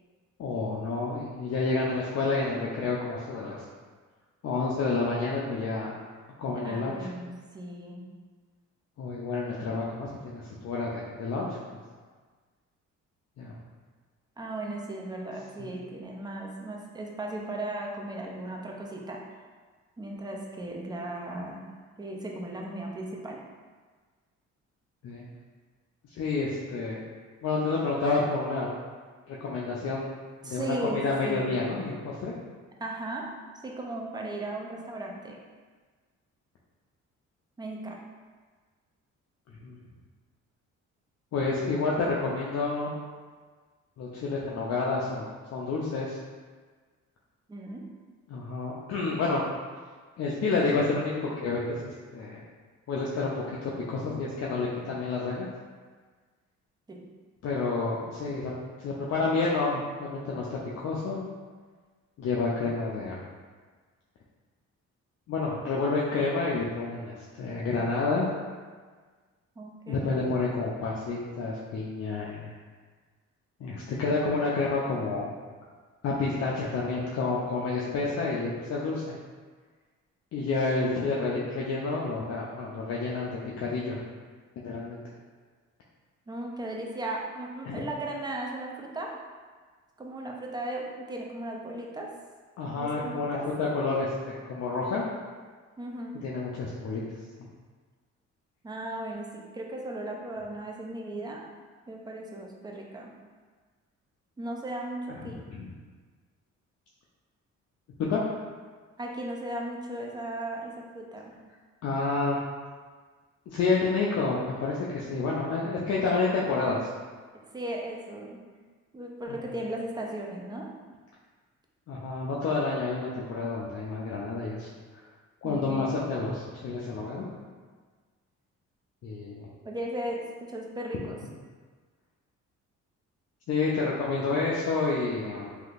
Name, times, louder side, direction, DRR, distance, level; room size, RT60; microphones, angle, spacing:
voice 1, 0.4-3.6 4.4-5.9 6.4-7.1 9.0-11.5 13.4-13.5 15.6-15.7 25.0-25.3 26.1-27.0 27.4-28.7 29.3-30.1 30.4-32.3 39.6-39.8 41.3-42.9 44.0-46.2 48.3-49.4 50.2-52.4 52.9-55.5 57.4-58.5 58.8-61.2 62.2-63.2 65.3-68.4 69.9-72.5 73.6-75.3 76.0-79.2 80.3-83.3 83.6-84.0 84.6-85.0 87.7-87.9 92.6-95.0 96.2-97.0 105.1-105.7 108.1-108.3 111.8-112.4 113.5-116.9 119.3-119.4 121.9-124.7 125.4-127.2 129.0-129.5 133.5-135.5, left 3 dB, 55° left, -4 dB, 0.5 m, -29 dB
voice 2, 6.6-8.1 14.4-19.4 20.0-21.7 22.0-23.4 30.4-31.6 32.8-33.3 33.6-35.4 37.6-38.0 47.5-47.9 56.9-57.0 69.6-70.3 86.3-89.2 90.0-92.1 92.8-93.5 95.8-96.2 98.6-101.4 101.9-103.1 104.4-105.4 109.0-111.3 117.5-118.4 118.9-120.7 125.4-125.9 129.6-131.2, right 1 dB, 15° right, 0 dB, 0.4 m, -36 dB
3.4 x 2.6 x 2.4 m, 1.5 s
cardioid pair, 90°, 30 cm